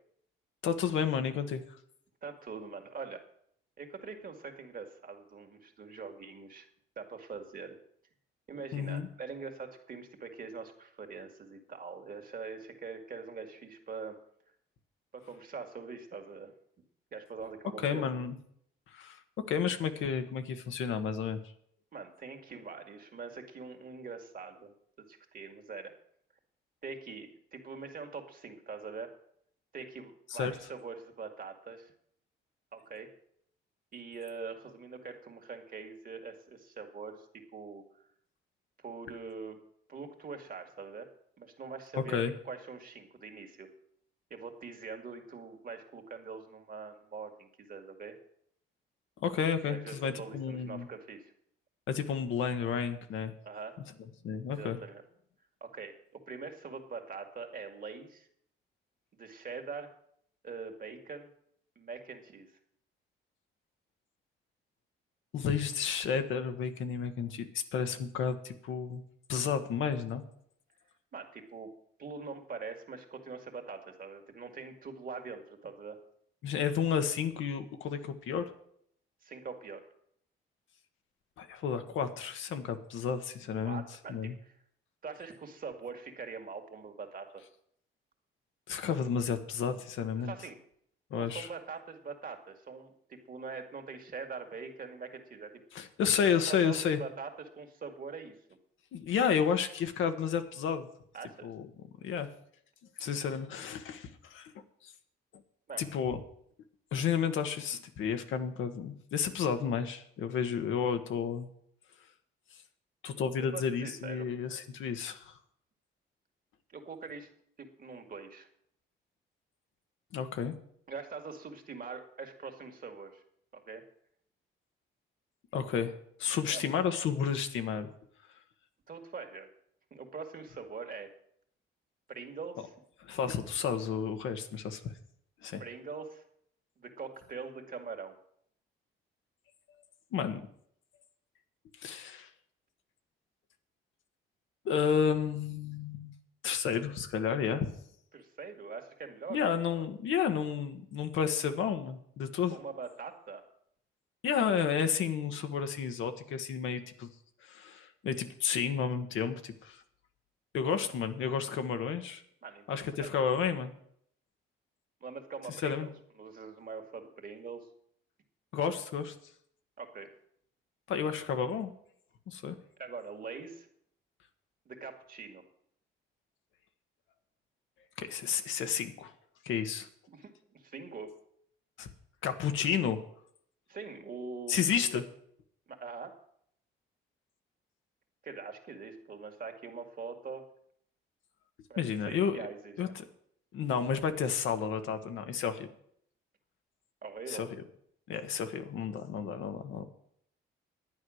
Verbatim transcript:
Tá tudo bem, mano, e contigo? Tá tudo, mano. Olha, eu encontrei aqui um site engraçado de uns, de uns joguinhos que dá para fazer. Imagina, Uhum. era engraçado discutirmos tipo, aqui as nossas preferências e tal. Eu achei, achei que, que eras um gajo fixe para para conversar sobre isto, estás a ver? Gajo para darmos aqui uma Ok, conversa. mano. Ok, mas como é que, como é que ia funcionar, mais ou menos? Mano, tem aqui vários, mas aqui um, um engraçado para discutirmos era. Tem aqui, tipo, imagina um top cinco, estás a ver? Tem aqui vários Certo? sabores de batatas, ok? E eh, resumindo, eu quero que tu me ranqueies eh, esses, esses sabores, tipo, por, eh, pelo que tu achares, estás a ver? Mas tu não vais Ok. saber tipo, quais são os cinco de início. Eu vou-te dizendo e tu vais colocando eles numa, numa ordem que quiseres, ok? Ok, ok. Vais ver Tudo se a bem, tua tipo lista no final um. fica fixe. É tipo um blind rank, né? Aham, Sim. Ok. exatamente. Ok, o primeiro sabor de batata é Lay's de cheddar, eh, bacon, mac and cheese. Leite de cheddar, bacon e mac and cheese. Isso parece um bocado, tipo, pesado demais, não? Mano, tipo, pelo nome parece, mas continua a ser batatas, estás a ver? Tipo, não tem tudo lá dentro, estás a ver? Mas é de um a cinco e o qual é que é o pior? cinco é o pior. Pá, eu vou dar quatro. Isso é um bocado pesado, sinceramente. quatro, mano, tipo, Não. tu achas que o sabor ficaria mal para uma batata? Ficava demasiado pesado, Só sinceramente. assim, Eu não são acho. batatas, batatas, são tipo, não, é, não tem cheddar, bacon e mac and cheese, é tipo, Eu sei, eu uma sei, eu dúzia de sei. batatas com sabor a isso. Yeah, eu acho que ia ficar demasiado pesado. Achas? Tipo, yeah, sinceramente. Mano, Tipo, genuinamente acho isso, tipo, ia ficar um bocado. Ia ser pesado demais. Eu vejo, eu estou estou a ouvir eu a dizer vou-te isso sincero, e eu sinto isso. eu colocaria isto tipo num dois. Ok. Já estás a subestimar os próximos sabores, ok? Ok. Mano, Subestimar ou sobreestimar? então tu vais ver. O próximo sabor é Pringles, Oh, fácil, tu sabes o, o resto, mas já se bem. Sim. Pringles de coquetel de camarão. Mano, hum, terceiro, se calhar, yeah. Terceiro, achas que é melhor? Yeah, não, yeah, não, não parece ser bom de Para uma todo. batata? Yeah, é é assim um sabor assim exótico, é assim meio tipo, meio tipo de cima ao mesmo tempo. Tipo, eu gosto, mano. Eu gosto de camarões. Mano, Acho então que até esquece. ficava bem, mano. Lembra-te que é uma Pringles? Sinceramente. Não sei se és o maior fã de Pringles. Gosto, gosto. Ok. Pá, eu acho que ficava bom. Não sei. Agora, Lay's de cappuccino. Que é isso? Isso é cinco. Que é isso? Cinco? Cappuccino? Sim, Se o. existe? Ah, quer dizer, acho que existe. Pelo menos está aqui uma foto. Não sei Imagina, se ainda eu, eu existe. te- Não, mas vai ter sal a batata. Não, isso é horrível. Isso é Horrível. horrível. É, isso é horrível. Não dá, não dá, não dá, não dá.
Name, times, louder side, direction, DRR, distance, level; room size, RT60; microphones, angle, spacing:
voice 1, 0.6-1.6 8.7-9.1 17.8-18.3 18.9-21.4 30.3-30.5 41.9-42.3 49.2-50.9 51.9-53.3 54.2-54.8 65.3-69.0 69.3-70.2 76.4-78.5 81.4-83.8 84.1-84.4 88.7-90.3 91.1-91.5 95.7-97.0 98.9-100.9 101.4-101.7 102.0-102.3 103.0-104.5 105.8-106.2 106.9-111.5 113.0-115.3 120.1-120.5 125.5-127.9 133.0-134.9 135.4-135.6 140.1-140.4 141.8-142.3 144.6-146.1 146.4-147.7 149.3-152.6 154.2-157.1 157.4-159.8 160.5-162.2 162.7-163.7 165.6-165.9 168.5-169.1 170.9-171.7 172.3-172.6 178.0-179.1 179.4-179.9 181.8-181.9 182.2-183.0 184.5-185.0 191.8-192.4 192.8-192.9 193.5-195.7 197.3-197.6 198.1-199.9, left 7 dB, 80° left, 7 dB, 1.2 m, -31 dB
voice 2, 2.2-3.2 3.8-6.7 7.0-7.8 8.5-14.2 15.1-16.5 17.1-18.1 21.9-24.7 25.1-25.9 26.8-29.1 29.7-31.9 32.7-33.1 33.9-37.3 37.5-37.8 38.8-39.6 39.9-41.1 41.4-42.2 42.4-43.7 44.3-48.1 49.6-51.3 53.4-53.8 54.5-55.0 55.6-58.3 59.1-59.9 60.4-61.3 61.8-62.5 71.1-71.7 72.0-76.0 79.2-79.8 83.6-84.6 85.0-87.4 90.2-90.6 91.1-95.6 96.5-96.7 97.0-98.4 101.1-101.5 105.7-105.8 113.4-114.3 116.7-117.3 117.6-118.5 120.9-123.2 123.7-123.8 126.5-126.6 128.9-129.5 129.9-131.1 132.1-132.7 135.6-136.2 136.8-138.2 148.1-149.5 152.5-153.4 162.4-162.7 163.0-163.1 165.0-165.9 166.2-167.7 169.8-170.1 172.8-173.7 174.7-175.4 180.1-181.1 183.7-184.7 185.7-186.1 188.2-190.4 191.7-192.7 197.0-197.5, right 5 dB, 45° right, 5 dB, 2.0 m, -43 dB
10.5 x 9.4 x 6.4 m, 0.68 s
cardioid pair, 90°, 20 cm